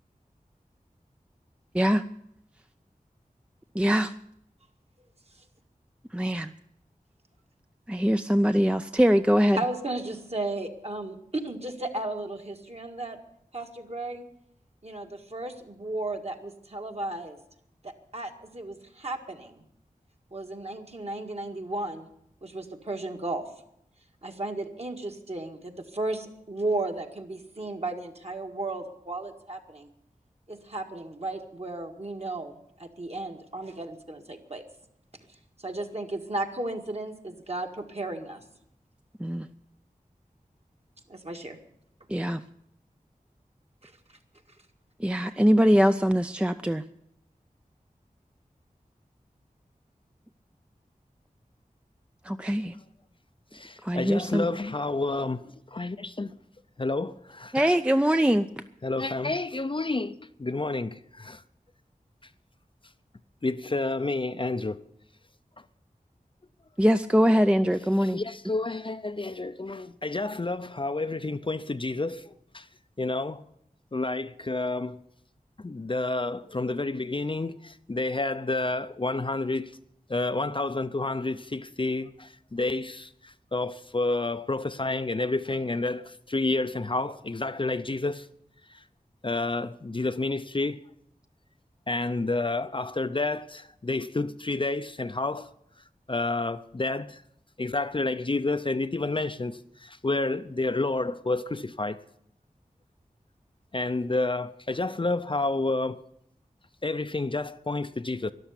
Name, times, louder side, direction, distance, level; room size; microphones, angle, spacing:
voice 1, 3.8-4.1 6.1-6.5 7.9-9.6 39.2-39.5 42.1-42.4 45.0-46.8 52.2-52.7 53.8-54.5 57.5-58.5 66.8-68.2, equal, 10° right, 0.5 m, -22 dB
voice 2, 9.6-13.2 13.5-14.3 14.8-17.4 17.8-19.6 20.3-22.1 22.4-23.5 24.2-29.9 30.5-34.6 35.6-38.4 41.1-41.6 43.8-43.9, right 2 dB, 45° right, 1.9 m, -34 dB
voice 3, 53.5-56.3 56.8-57.6 58.8-61.4 63.4-64.8 68.0-72.7 73.0-73.4 73.9-75.0 75.6-79.8 80.1-88.3 88.7-88.8 89.2-90.8 91.9-95.5 96.1-97.2 97.6-102.0 103.7-106.0 106.8-108.3, left 2 dB, 35° left, 0.6 m, -30 dB
13.0 x 11.5 x 8.4 m
wide cardioid pair, 60°, 14 cm